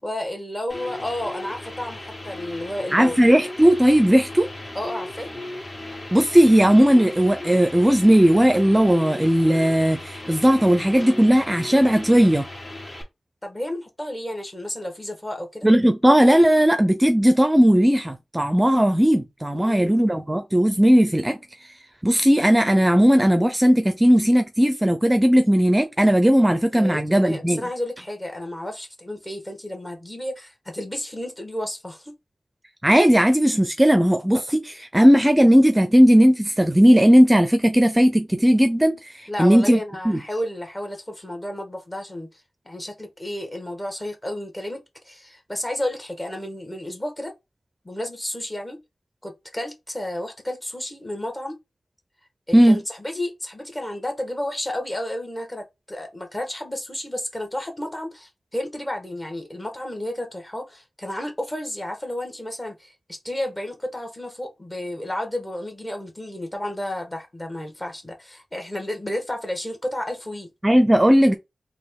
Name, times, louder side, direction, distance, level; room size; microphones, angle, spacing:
voice 1, 0.0-3.2 4.7-5.3 13.4-15.7 19.5-20.0 26.7-32.1 39.3-42.3 42.6-47.3 47.8-48.8 49.2-51.6 52.5-70.5, left 1 dB, 20° left, 1.5 m, -32 dB
sound 1, 0.7-13.0, left 1 dB, 40° left, 2.1 m, -36 dB
voice 2, 2.9-4.5 6.1-12.4 15.6-21.4 22.0-27.6 32.8-39.8 40.1-40.2 52.5-52.8 70.6-71.3, equal, 15° right, 0.6 m, -17 dB
4.0 x 3.0 x 3.6 m
cardioid pair, 65°, 0 cm